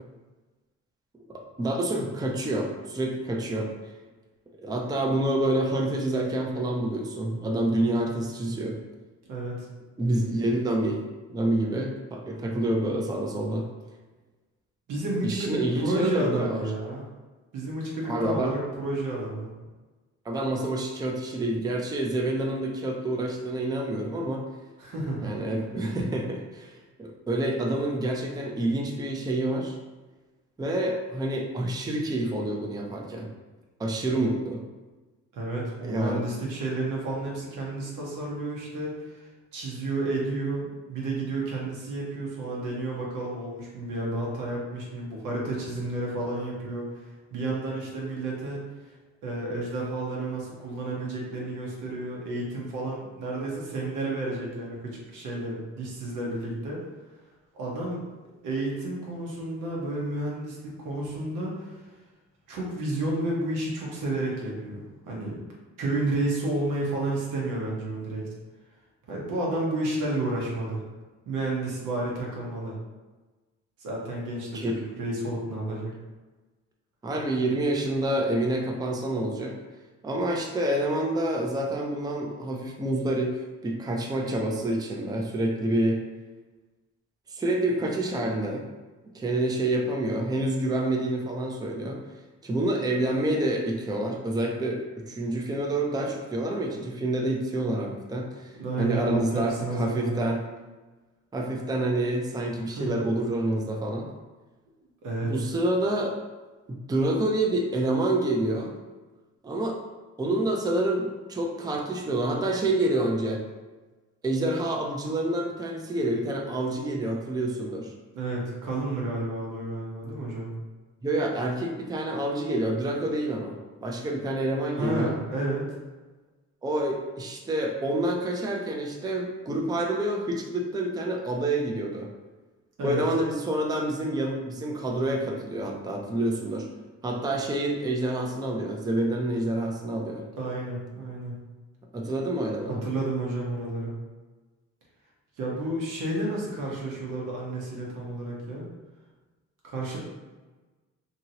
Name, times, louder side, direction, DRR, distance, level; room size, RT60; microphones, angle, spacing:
voice 1, 1.3-3.7 4.6-8.8 10.0-11.0 11.3-13.7 15.2-16.6 18.0-18.6 20.3-24.4 25.2-29.7 30.6-33.3 33.8-34.6 35.8-36.2 74.5-74.7 77.0-79.5 80.0-86.0 87.3-88.6 89.1-92.0 92.4-100.4 101.3-104.1 105.2-106.2 106.7-108.8 109.4-109.8 110.2-113.4 114.2-117.9 121.0-125.2 126.6-132.1 132.8-136.7 137.0-140.2 141.9-142.8, right 1 dB, 15° right, 0 dB, 0.4 m, -28 dB
voice 2, 9.3-9.7 14.9-17.0 17.5-19.5 24.8-25.3 35.3-39.2 39.5-47.0 47.3-48.6 49.2-56.8 57.5-58.0 58.4-61.8 62.5-65.4 65.8-68.2 69.1-70.8 71.3-72.7 73.8-75.9 98.6-100.2 102.8-103.0 105.0-105.3 118.1-120.5 124.7-125.7 132.8-133.0 140.4-141.4 142.7-144.0 145.4-148.7 149.6-150.0, right 2 dB, 85° right, -3 dB, 1.0 m, -31 dB
2.8 x 2.8 x 2.8 m, 1.2 s
cardioid pair, 90°, 30 cm